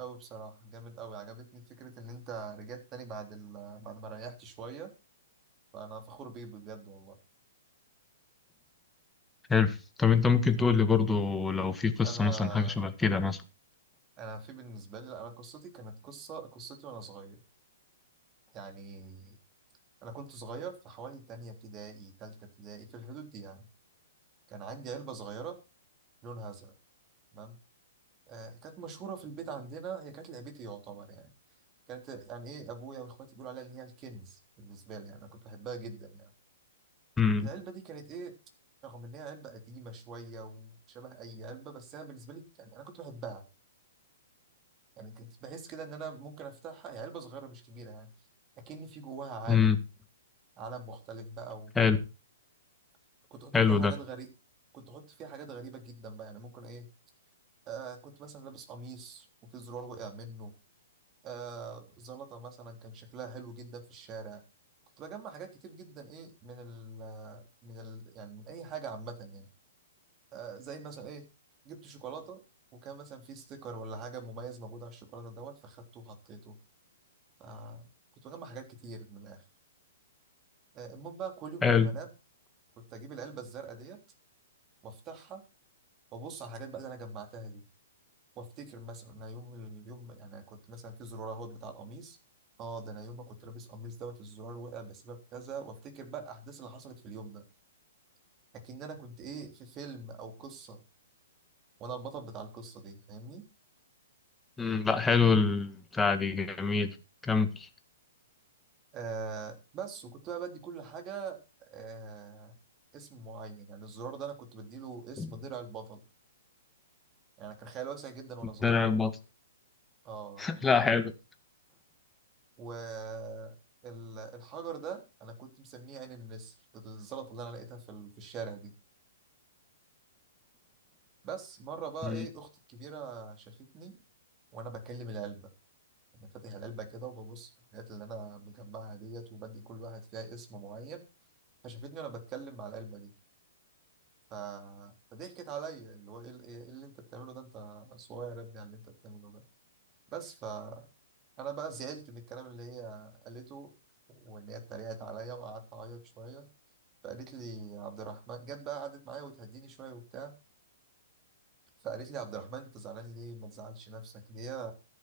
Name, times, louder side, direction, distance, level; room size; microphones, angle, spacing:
voice 1, 0.0-4.9 5.7-7.2 12.0-12.8 14.2-17.4 18.5-19.4 20.0-23.7 24.5-25.6 26.2-26.7 27.3-27.6 28.3-31.3 31.9-36.3 37.4-38.3 38.8-43.5 45.0-48.1 48.6-49.7 50.6-51.9 53.3-54.3 54.7-56.9 57.7-60.5 61.2-64.4 65.0-69.5 70.3-71.3 71.6-72.4 72.7-76.6 77.4-77.9 78.2-79.4 80.7-82.1 82.8-84.0 84.8-85.4 86.1-87.6 88.4-92.2 92.6-97.4 98.5-100.8 101.8-103.4 108.9-112.6 112.9-116.0 117.4-118.8 120.0-120.5 122.6-123.6 123.8-128.7 131.2-134.0 134.5-135.5 136.1-141.0 141.6-143.1 144.3-149.4 150.1-150.9 151.4-153.7 154.1-156.5 157.0-160.3 161.8-164.7, right 4 dB, 25° right, 3.6 m, -43 dB
voice 2, 9.5-13.4 37.2-37.5 49.5-49.8 51.8-52.0 53.5-53.9 81.6-81.9 104.6-107.0 107.2-107.7 115.2-115.3 118.6-119.1 120.4-121.1 132.0-132.3, left 5 dB, 10° left, 1.8 m, -25 dB
14.0 x 10.5 x 4.5 m
figure-of-eight pair, 120°, 0 cm